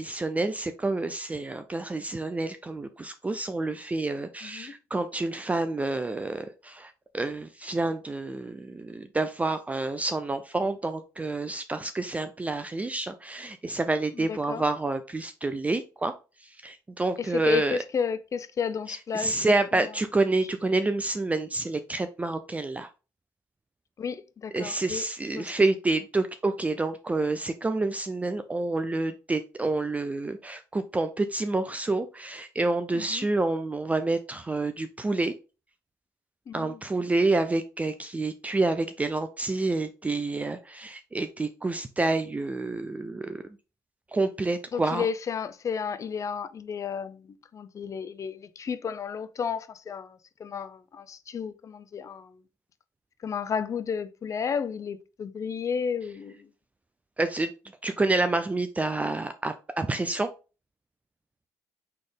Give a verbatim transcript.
Traditionnel, c'est comme, c'est un plat traditionnel comme le couscous. On le fait, heu, Mmh mh. quand une femme, heu heu, vient de d'avoir, heu, son enfant, donc heu, c'est parce que c'est un plat riche et ça va l'aider pour D'accord. avoir, heu, plus de lait, quoi. Et Donc c'est et heu, qu'est-ce que qu'est-ce qu'il y a dans ce plat c'est à ba exactement? tu connais tu connais le msemen, c'est les crêpes marocaines, là? Oui, Et d'accord, c'est oui, je c'est vois ce que c'est. feuilleté. Donc OK, donc heu, c'est comme le msemen, on le dé on le coupe en petits morceaux et en Mmh mh. dessus, on on va mettre, heu, du poulet. Mmh Un mh. poulet avec heu, qui est cuit avec des lentilles et des, heu et des goussettailles, heu, complètes, Donc il quoi. est c'est un c'est un il est un il est, hem, comment on dit? Il est il est il est cuit pendant longtemps, enfin c'est un c'est comme un un stew, comment on dit? Un c'est comme un ragoût de poulet ou il est plutôt grillé ou? Heu, tu tu connais la marmite à à à pression?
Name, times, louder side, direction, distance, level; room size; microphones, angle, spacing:
voice 1, 0.0-16.1 16.4-17.8 18.9-22.9 24.5-35.3 36.5-43.4 44.1-45.1 57.2-57.5 57.8-60.3, right 2 dB, 20° right, 0.4 m, -28 dB
voice 2, 4.4-4.7 14.2-14.6 17.2-19.3 24.0-25.0 25.3-25.5 32.9-33.3 36.5-36.8 44.7-52.4 53.2-56.5, left 6 dB, 45° left, 0.6 m, -32 dB
4.2 x 3.3 x 3.7 m
supercardioid pair, 70°, 8 cm